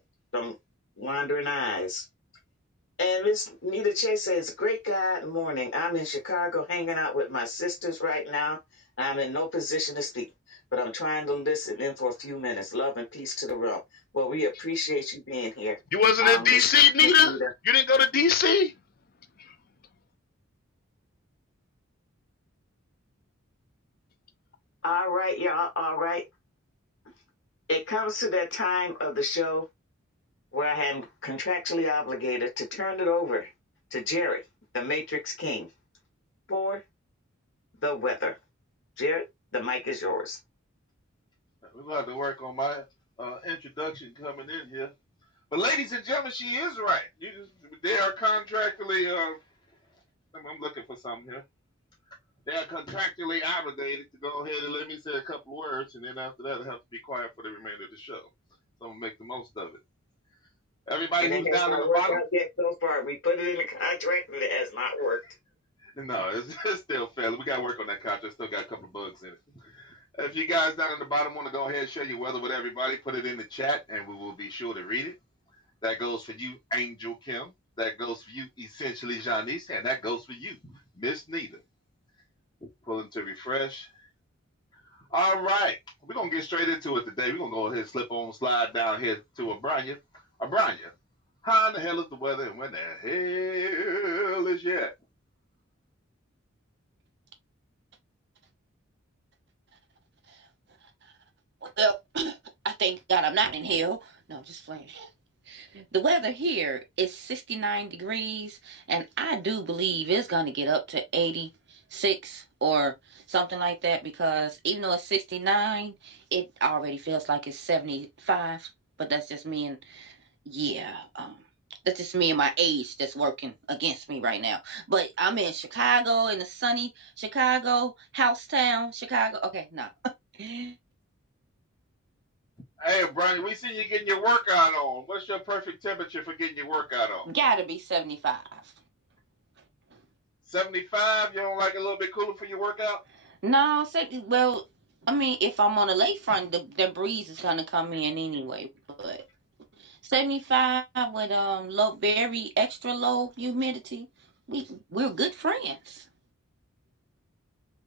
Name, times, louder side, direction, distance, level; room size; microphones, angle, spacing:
voice 1, 1.0-2.0 3.0-8.6 9.0-13.8 14.1-15.8 16.2-16.7 17.0-17.5 24.8-26.2 27.7-29.6 30.5-33.5 33.9-34.4 34.7-35.7 36.5-36.8 37.8-38.3 39.0-39.2 39.5-40.4 61.2-65.2, left 3 dB, 60° left, 1.5 m, -28 dB
voice 2, 15.9-17.4 17.7-18.7, left 7 dB, 45° left, 0.5 m, -20 dB
voice 3, 41.7-42.8 43.2-44.9 45.5-49.4 50.3-51.4 52.5-56.8 57.0-58.2 58.8-59.8 60.9-62.2 65.8-75.1 75.8-81.6 82.9-83.9 85.1-85.8 86.0-90.0 90.4-90.9 91.4-94.9 132.8-137.3 140.5-143.0, equal, 20° left, 1.3 m, -30 dB
voice 4, 101.6-102.4 102.6-105.1 105.5-111.5 111.9-112.9 113.3-118.7 119.0-120.1 120.5-121.4 121.8-129.9 130.4-130.8 137.3-138.6 143.4-144.6 145.1-148.7 149.0-149.2 149.8-154.1 154.5-156.0, right 4 dB, 55° right, 0.8 m, -27 dB
3.4 x 3.4 x 2.5 m
head